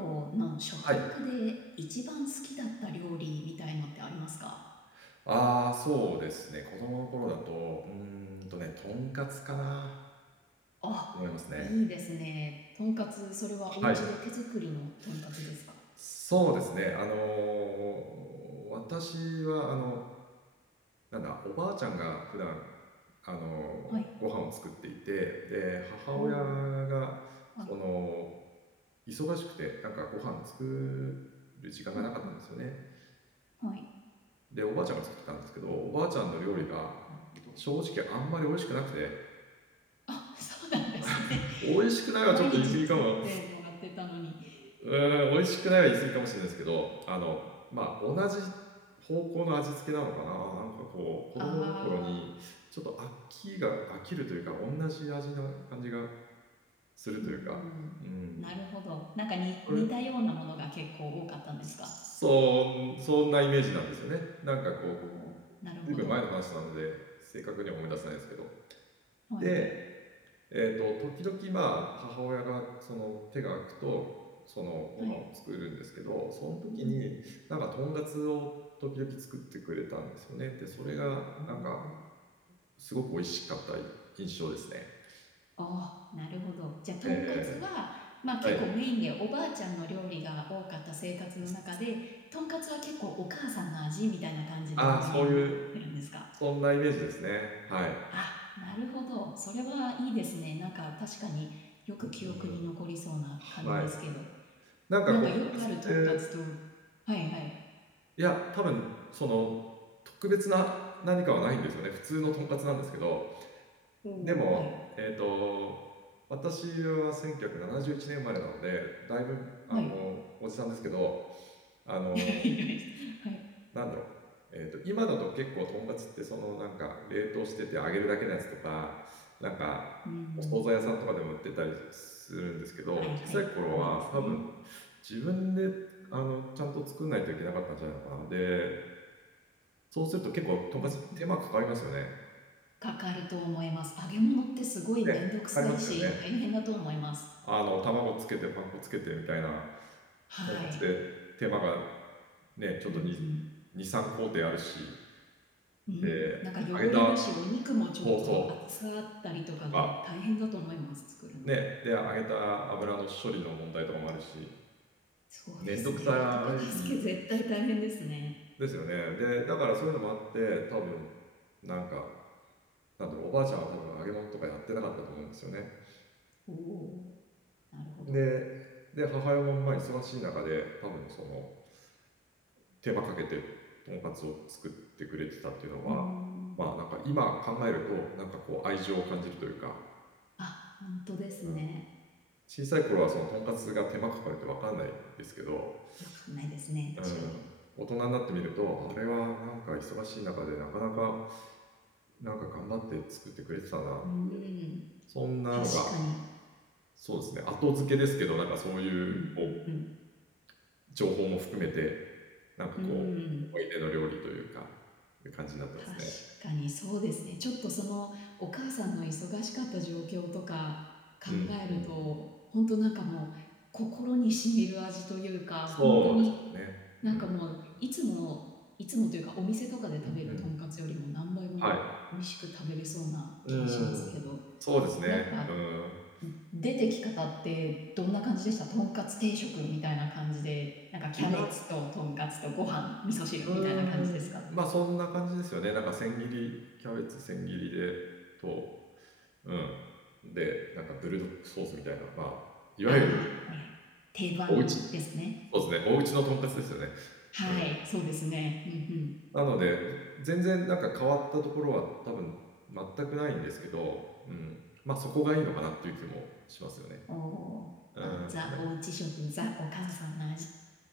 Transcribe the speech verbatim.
との食はい。卓で一番好きだった料理みたいのってありますか？ああ、そうですね。子供の頃だと、うーんとね、とんかつかな思いあ、ますね。いいですね。とんかつ、それはおはい。家で手作りのとんかつですか？そうですね。あの、私はあの、なんだ、おばあちゃんが普段、あの、はい。ご飯を作っていて、で、母親おお、がそはい。の、忙しくて、なんかご飯作る時間がなかったんですよね。はい。で、おばあちゃんが作ってたんですけど、おばあちゃんの料理が正直あんまり美味しくなくて、あ、そうなんですね。美味しくないはちょっと言い過毎日ぎかも。作ってもらってたのに。うーん、美味しくないは言い過ぎかもしれないですけど、あの、まあ、同じ方向の味付けなのかな。なんかこう、子供心にあちょっと飽きが飽きるというか、同じ味な感じがするあ、うというか、ん、うん。なるほど。なんかにそれ似たようなものが結構多かったんですか？そう、そんなイメージなんですよね。なんかこう、おお、なるずいぶん前のほど。話なので、正確には思い出せないですけど。はいはい。で、えっと、時々、まあ、母親がその手が空くと、そのごはい。飯を作るんですけど、その時に、なんかとんかつを時々作ってくれたんですよね。で、それがおなんかお。すごく美味しかった印象ですね。ああ、なるほど。じゃあ、とんかつえは、まあ、え、はい。結構メインでおばあちゃんの料理が多かった生活の中で、とんかつは結構お母さんの味みたいな感じでああ、そうい思い出う、るんですか？そんなイメージですね。はい。あ、なるほど。それはいいですね。なんか確かによく記憶に残りそうな感じはい。ですけど。なんかなんかよくあこうとんかつっるとんかつと、てはいはい。いや、多分その、特別な何かはないんですよね。普通のとんかつなんですけど、でおお、はい。も、えっと、私はせんきゅうひゃくななじゅういちねん生まれなので、だいぶあはい。の、おじさんですけど、あの、はい。なんだろう、えっと、今だと結構とんかつってそのなんか冷凍してて揚げるだけのやつとか、なんかうお惣菜屋さんん。とかでも売ってたりするんですけど、小はいはい。さい頃ありますは多分ね。自分であのちゃんと作んないといけなかったんじゃないのかな。で、そうすると結構とんかつ手間かかりますよね。かかると思います。揚げ物ってすごいめんね、どくかかりさいし、ますよね。大変だと思います。あの卵つけてパン粉つけてみたいな、とんかつではい。手間がね、ちょっうんうとにん。に、さん工程あるし、うん、なんかで、揚げた汚れるし、お肉もちょっそうとそ厚さあったりとかう、で大あ、変だと思います、作るの。ね、で、揚げた油の処理の問題とかもあるし、そうでめんどくすね。後さ片付けい絶対大変ですね。ですよね。で、だからそういうのもあって、多分なんか、なんだろう、おばあちゃんは多分揚げ物とかやってなかったと思うんですよね。おお、なるほど。で、で、母親もまあ忙しい中で、多分その、手間かけてとんかつを作ってくれてたっていうのうーは、まあなんん。か今考えると、なんかこう愛情を感じるというか、あ、ほんとですうん、ね。小さい頃はそのとんかつが手間かかるって分かんないですけど、わかんないですね、うん、確かに。大人になってみると、あれはなんか忙しい中でなかなか、なんか頑張って作ってくれてたなうっていう、ーん、そんなのが、確かに。そうですね、後付けですけど、なんかそういう、こうんうんうん。う、情報も含めて、なんかうーこう、思いん。出の料理というか、いう感じになってますね。確かにそうですね。ちょっとそのお母さんの忙しかった状況とか考うん、えると、うん。ほんとなんかもう心に染みる味というか、ほんとそうですよにね。なんかうん。もういつもいつもというかお店とかで食べるとんうん。かつよりも何倍もは美味しく食べれそうない。う気がしますけど、ん、そうですね。なんか、うん。ん、出てき方ってどんな感じでした？とんかつ定食みたいな感じで、なんかキャベ今ツととんかつとご飯、味噌汁うみたいな感じですか？ーん、ま、そんな感じですよね。なんか千切りキャベツ千切りでと、うん、で、なんかブルドックソースみたいな、まあ、いわゆるああ、はい。定おうち番ですね。そうですね、おうちのとんかつですよね。うん。はい、そうですね。うんうん。なので、全然なんか変わったところは多分全くないんですけど、うん、ま、そこがいいのかなっていう気もしますよね。おお、あ、うん、ザ・なおうち食、ザ・お母さんの味。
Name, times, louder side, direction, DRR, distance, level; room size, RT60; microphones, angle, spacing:
voice 1, 0.0-0.8 1.1-4.6 10.8-11.1 11.6-15.6 23.9-24.1 26.1-26.6 27.6-27.7 31.9-32.4 33.6-33.8 36.5-36.7 37.1-37.6 40.1-41.8 42.3-44.7 51.4-52.2 57.2-58.0 58.4-61.9 65.0-65.4 65.6-66.1 69.3-69.6 75.0-75.2 76.7-77.1 81.4-82.0 85.6-95.4 95.7-96.2 98.1-98.3 98.6-104.3 105.1-106.5 107.1-107.5 114.0-114.7 119.7-119.9 122.1-123.4 130.0-130.7 133.0-133.4 133.7-134.4 140.8-141.2 142.8-147.2 150.3-150.8 152.9-153.4 155.9-158.4 158.8-161.5 165.3-166.3 166.6-168.3 176.5-177.1 177.7-178.2 185.8-186.6 190.4-191.8 196.0-197.3 204.0-204.8 205.5-206.2 209.1-209.8 212.8-213.5 215.8-220.8 221.2-223.4 223.7-226.3 227.0-228.4 228.8-231.7 232.1-234.4 235.1-235.5 236.2-244.4 252.9-253.7 254.1-255.3 257.3-259.1 267.1-267.7 268.0-270.4, left 1 dB, 45° left, 0 dB, 0.8 m, -35 dB
voice 2, 5.0-10.0 11.1-11.7 13.7-14.0 15.1-15.5 16.0-20.0 21.1-22.6 23.2-27.2 27.7-28.3 29.1-31.3 31.6-32.8 34.5-37.0 37.6-39.1 41.0-43.4 44.6-47.4 47.7-48.6 49.0-56.1 57.0-57.6 58.0-58.5 59.7-59.9 62.1-65.0 65.9-67.0 67.3-68.5 69.4-69.7 70.5-74.1 74.6-77.2 77.5-78.5 78.8-81.8 82.8-83.9 84.2-84.8 87.0-87.6 88.4-88.6 94.8-95.6 96.4-98.0 102.0-102.6 103.4-103.9 104.9-105.3 105.8-106.2 108.2-109.6 110.2-110.7 111.0-113.5 114.2-114.7 115.0-115.8 116.3-121.5 121.9-122.5 123.7-124.0 124.5-129.9 130.4-134.4 134.7-135.8 136.1-138.8 139.9-142.1 145.0-145.2 145.5-146.1 147.4-149.6 150.5-151.0 151.4-151.9 152.6-153.2 153.7-155.0 156.0-156.4 156.7-157.1 158.0-158.8 159.7-159.9 161.4-164.5 165.6-166.9 168.6-171.1 171.6-172.1 173.0-175.7 178.1-178.5 178.9-181.5 182.8-183.5 183.9-184.3 184.6-184.7 185.0-186.0 186.6-189.8 191.3-191.6 192.5-196.2 197.0-197.5 197.8-201.5 202.2-204.4 205.1-205.9 207.0-209.5 210.9-212.0 212.6-213.1 213.5-214.7 215.2-216.1 221.3-221.9 225.8-226.2 226.5-226.7 227.1-227.2 230.0-230.5 231.6-231.8 233.4-234.2 234.6-236.0 241.2-241.5 243.5-248.0 248.4-248.7 249.4-249.8 250.2-252.4 252.8-253.2 254.5-254.7 255.5-257.1 257.5-257.7 259.3-262.3 262.7-264.6 264.9-267.0 267.9-268.6, right 2 dB, 75° right, 3 dB, 0.6 m, -33 dB
12.0 x 5.0 x 2.4 m, 1.4 s
head